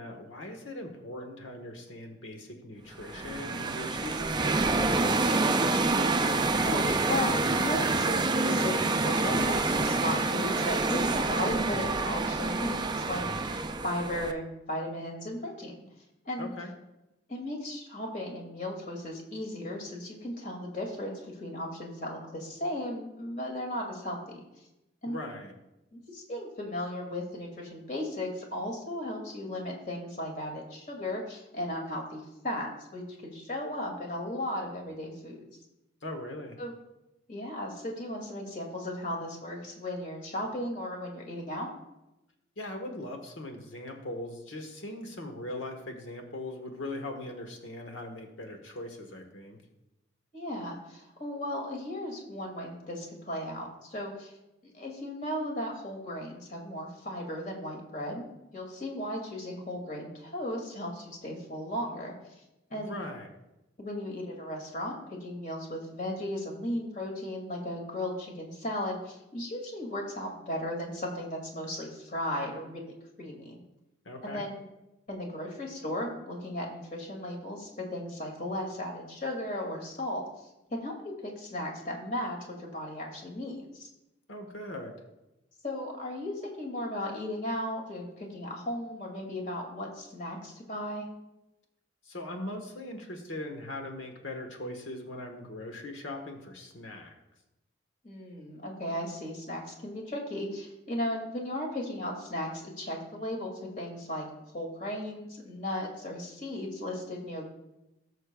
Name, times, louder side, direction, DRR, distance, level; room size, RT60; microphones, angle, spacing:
voice 1, 0.0-5.4 16.4-16.7 25.1-25.5 36.0-36.6 42.6-49.6 62.7-63.3 74.0-74.4 84.3-84.9 92.0-97.2, left 1 dB, 85° left, 4 dB, 1.3 m, -40 dB
sound 1, 3.0-14.3, right 3 dB, 20° right, 0.4 m, -27 dB
voice 2, 6.6-15.8 16.2-16.5 17.3-24.4 25.0-25.2 25.9-35.5 36.6-36.7 37.3-41.7 50.3-54.3 54.7-58.2 58.5-62.1 62.7-63.0 63.8-72.8 73.2-73.6 74.2-74.7 75.1-80.2 80.7-83.9 85.6-91.1 98.0-104.3 104.5-107.4, left 1 dB, 40° left, 0 dB, 2.2 m, -36 dB
19.0 x 6.5 x 2.3 m, 0.93 s
head